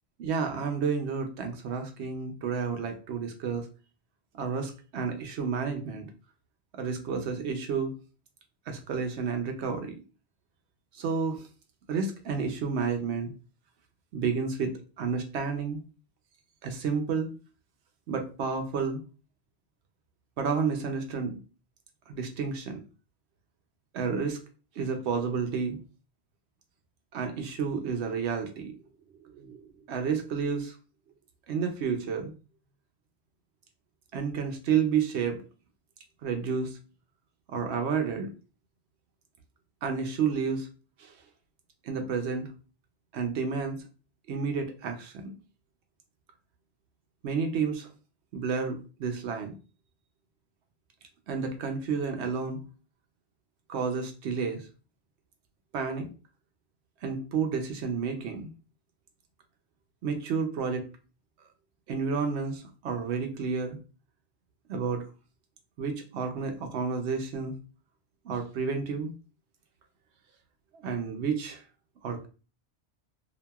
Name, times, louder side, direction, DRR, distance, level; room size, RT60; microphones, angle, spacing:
voice 1, 0.2-3.7 4.4-6.1 6.8-7.9 8.7-10.0 10.9-11.4 11.9-13.3 14.1-15.8 16.6-17.3 18.1-19.0 20.4-21.4 22.1-22.8 23.9-24.4 24.8-25.8 27.1-28.7 29.2-30.7 31.5-32.3 34.1-35.4 36.2-36.8 37.5-38.3 39.8-40.7 41.0-41.1 41.9-42.5 43.1-43.8 44.3-45.3 47.2-47.9 48.3-49.5 51.3-52.6 53.7-54.7 55.7-56.1 57.0-58.5 60.0-60.9 61.9-63.8 64.7-65.1 65.8-67.5 68.2-69.1 70.7-71.6 72.0-72.3, right 5 dB, 80° right, 5 dB, 0.8 m, -30 dB
2.8 x 2.6 x 2.2 m, 0.35 s
omnidirectional pair, 1.1 m